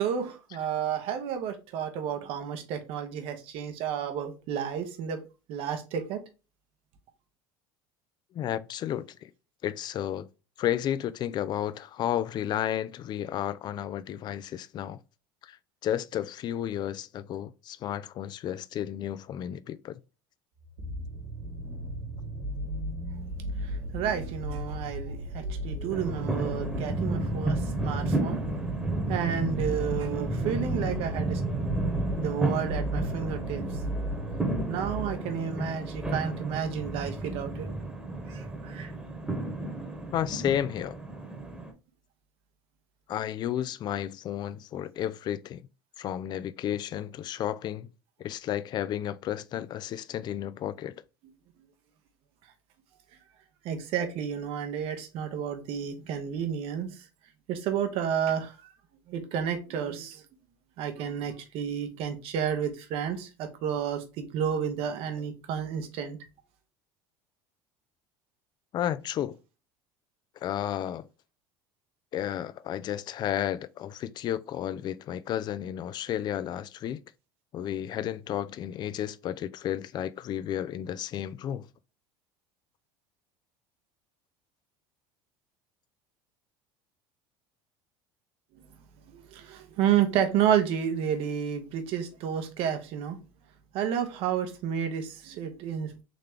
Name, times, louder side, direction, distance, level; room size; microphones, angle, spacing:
voice 1, 0.0-5.2 5.5-6.2 23.6-28.4 29.1-31.4 32.2-33.6 34.7-37.7 38.3-38.9 53.6-57.0 57.5-58.7 59.1-60.2 60.8-66.2 89.1-93.2 93.7-96.0, right 8 dB, 60° right, 1.0 m, -31 dB
voice 2, 8.3-9.3 9.6-10.3 10.6-15.0 15.4-15.6 15.8-20.0 40.1-41.0 43.1-45.7 46.0-47.9 48.2-51.0 68.7-69.4 70.4-71.1 72.1-77.0 77.5-81.7, left 11 dB, 40° left, 0.4 m, -32 dB
sound 1, 20.6-36.2 37.0-37.1, right 1 dB, 75° right, 1.4 m, -36 dB
sound 2, 25.9-41.7, right 2 dB, 10° right, 1.2 m, -32 dB
3.8 x 3.2 x 3.5 m
hypercardioid pair, 75°, 11 cm